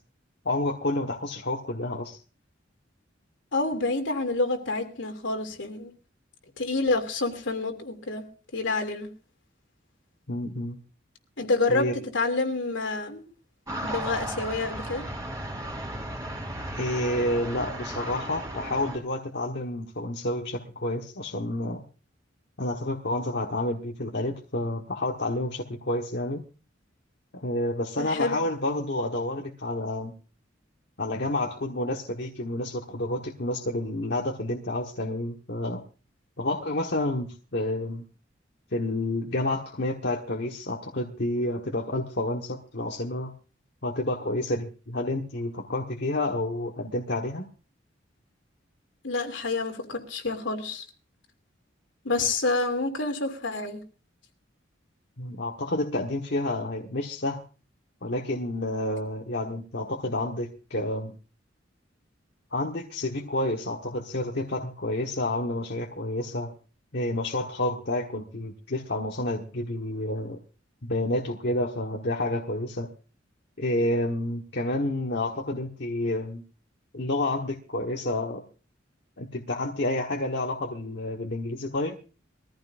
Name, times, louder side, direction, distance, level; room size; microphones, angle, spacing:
voice 1, 0.4-2.2 10.3-10.8 11.7-12.0 16.7-21.8 22.6-26.4 27.3-30.1 31.0-35.8 36.4-38.0 38.7-43.3 43.8-47.4 55.2-57.4 58.0-61.1 62.5-66.5 66.9-70.4 70.8-72.9 73.6-76.4 76.9-78.4 79.2-82.0, left 1 dB, 60° left, 1.3 m, -29 dB
voice 2, 3.5-5.9 6.6-8.2 8.5-9.1 11.4-11.9 12.1-13.2 13.8-15.0 28.0-28.4 49.0-50.8 52.0-53.8, left 3 dB, 80° left, 2.7 m, -28 dB
sound 1, 13.7-19.0, right 1 dB, 15° right, 3.2 m, -35 dB
22.0 x 14.5 x 2.5 m
head